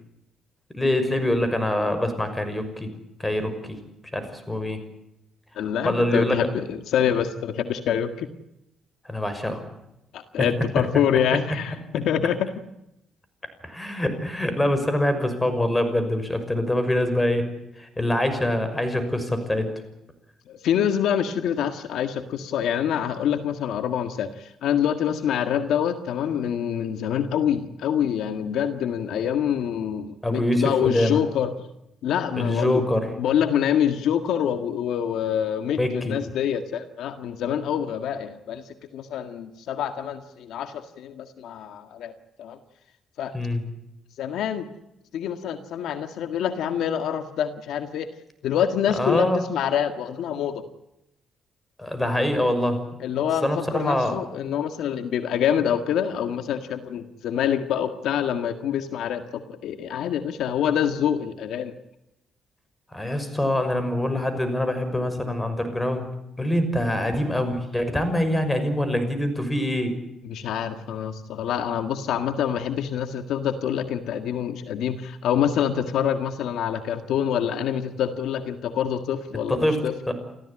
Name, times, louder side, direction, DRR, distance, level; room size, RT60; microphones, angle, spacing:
voice 1, 0.7-2.9 3.2-3.8 4.1-4.8 5.8-6.4 9.1-9.6 10.4-10.5 13.6-17.5 17.8-19.7 30.2-31.2 32.4-33.1 35.8-36.1 43.3-43.6 49.0-49.4 51.8-52.8 53.4-54.2 62.9-66.1 66.4-70.0 79.5-79.8 80.1-80.2, left 1 dB, 10° left, 9 dB, 5.9 m, -24 dB
voice 2, 5.6-8.3 10.1-12.5 20.5-31.5 32.0-32.8 33.2-38.6 38.9-42.1 42.4-42.6 43.2-43.3 44.2-44.7 45.1-48.1 48.4-50.6 53.0-61.7 70.3-79.9, left 9 dB, 80° left, 9 dB, 1.7 m, -26 dB
29.5 x 14.5 x 9.7 m, 0.86 s
cardioid pair, 90°, 0 cm